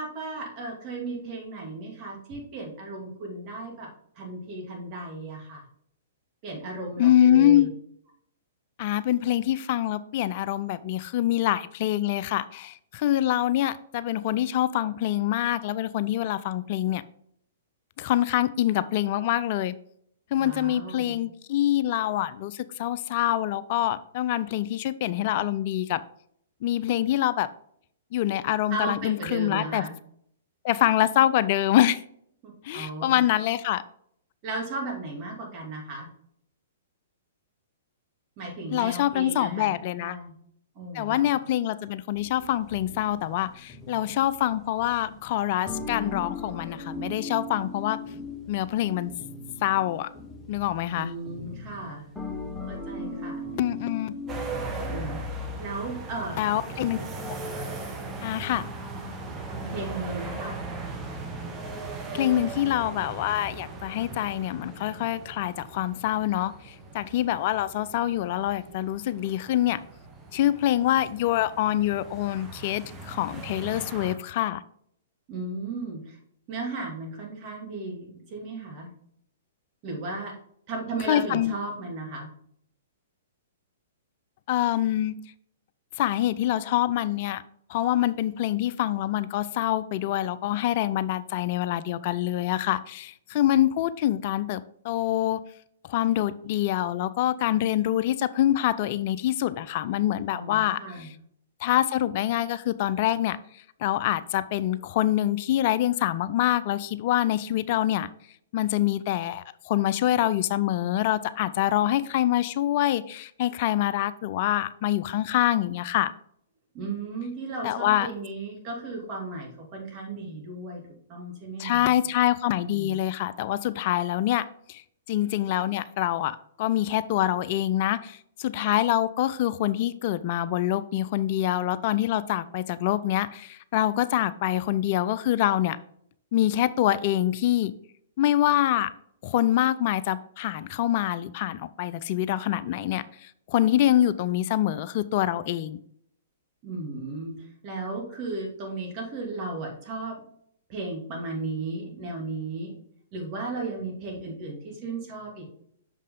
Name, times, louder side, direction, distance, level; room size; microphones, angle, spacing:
voice 1, 0.0-3.9 4.2-5.6 6.4-7.7 20.4-21.1 28.7-30.0 32.4-33.2 34.4-36.1 38.4-40.3 40.8-41.3 50.9-52.0 52.7-53.4 54.8-55.2 55.6-56.5 59.7-60.6 75.3-76.2 76.5-78.9 79.8-80.3 80.7-82.3 100.3-101.1 116.7-120.8 121.1-121.9 122.6-123.0 146.6-150.2 150.7-152.8 153.1-155.5, right 3 dB, 40° right, 2.5 m, -35 dB
voice 2, 7.0-7.7 8.8-17.0 18.0-19.7 20.3-26.0 26.6-27.5 28.1-29.8 30.6-32.0 32.6-33.8 38.7-40.2 40.9-48.0 48.5-49.1 49.6-50.1 50.5-51.1 53.6-54.1 56.4-57.0 58.2-58.6 62.1-69.8 70.3-74.6 81.1-81.5 84.5-85.1 86.0-87.4 87.7-95.4 95.8-101.1 101.6-103.4 103.8-108.1 108.5-116.1 117.6-118.1 121.6-124.8 125.1-135.8 136.3-137.7 138.2-138.9 139.2-145.8, left 13 dB, 50° left, 0.4 m, -25 dB
sound 1, 42.2-55.0, left 2 dB, 10° left, 1.1 m, -39 dB
sound 2, 54.3-74.2, right 2 dB, 20° right, 1.1 m, -38 dB
6.5 x 5.4 x 3.7 m
hypercardioid pair, 120°, 0 cm